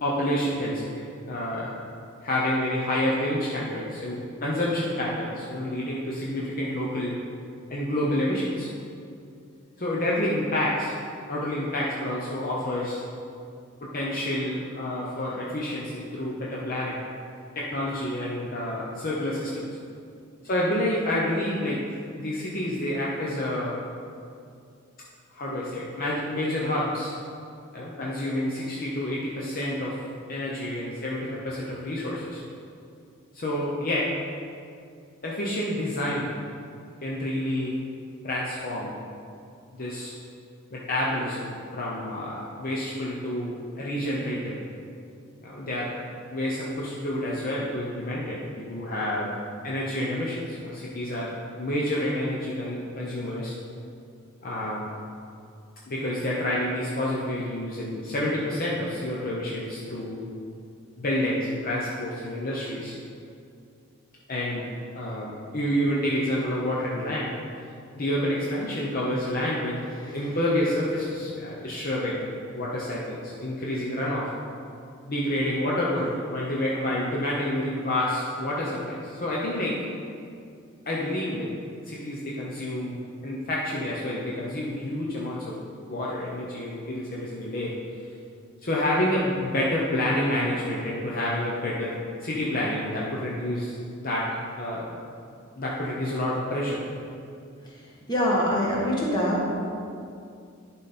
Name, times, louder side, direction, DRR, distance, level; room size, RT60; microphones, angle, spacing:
voice 1, 0.0-1.8 2.2-7.2 7.7-8.7 9.8-10.9 11.3-13.0 13.8-17.0 17.5-19.7 20.4-21.8 22.1-23.7 25.3-27.1 27.7-30.0 30.3-32.4 33.3-34.1 35.2-36.3 37.0-37.8 38.2-38.9 39.8-40.2 40.7-41.5 41.7-44.6 45.4-45.9 46.3-49.3 49.6-51.3 51.6-53.5 54.4-54.9 55.9-60.2 61.0-63.0 64.3-67.3 67.9-69.8 70.1-72.3 72.5-74.3 75.1-79.8 80.9-81.5 81.8-83.0 83.2-85.6 85.9-87.7 88.6-94.3 94.6-94.8 95.6-96.8, left 1 dB, 40° left, -5 dB, 0.8 m, -28 dB
voice 2, 98.1-99.4, equal, 20° left, -5 dB, 1.4 m, -24 dB
11.0 x 4.1 x 4.2 m, 2.4 s
head